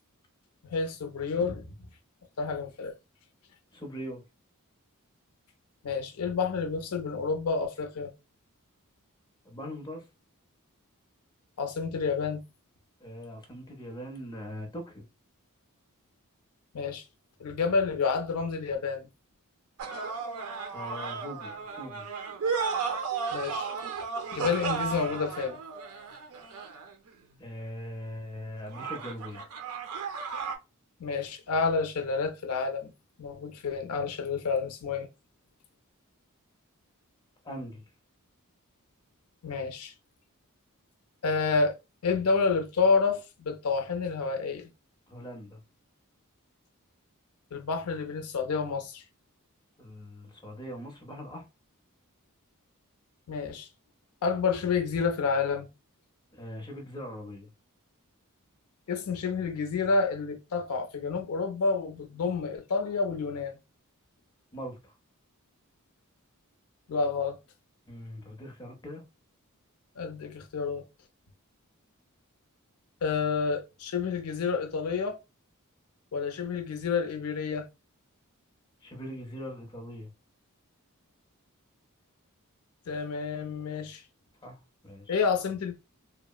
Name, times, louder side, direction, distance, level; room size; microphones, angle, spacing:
voice 1, 0.6-1.8 2.4-2.9 5.8-8.1 11.6-12.4 16.7-17.0 17.4-19.1 23.3-23.7 24.3-25.6 31.0-32.9 33.2-35.1 39.4-39.9 41.2-41.7 42.0-44.7 47.5-49.0 53.3-53.7 54.2-55.7 58.9-63.5 66.9-67.4 70.0-70.8 73.0-75.2 76.1-77.7 82.9-84.0 85.1-85.7, left 4 dB, 75° left, 0.5 m, -29 dB
voice 2, 3.7-4.2 9.4-10.1 13.0-15.0 20.7-22.1 27.4-29.4 37.4-37.8 45.1-45.6 49.8-51.4 56.3-57.5 64.5-65.0 67.9-69.0 78.8-80.1 84.4-85.2, equal, 20° left, 0.6 m, -41 dB
sound 1, 19.8-27.1 28.7-30.6, right 5 dB, 75° right, 0.5 m, -34 dB
2.8 x 2.0 x 2.3 m
head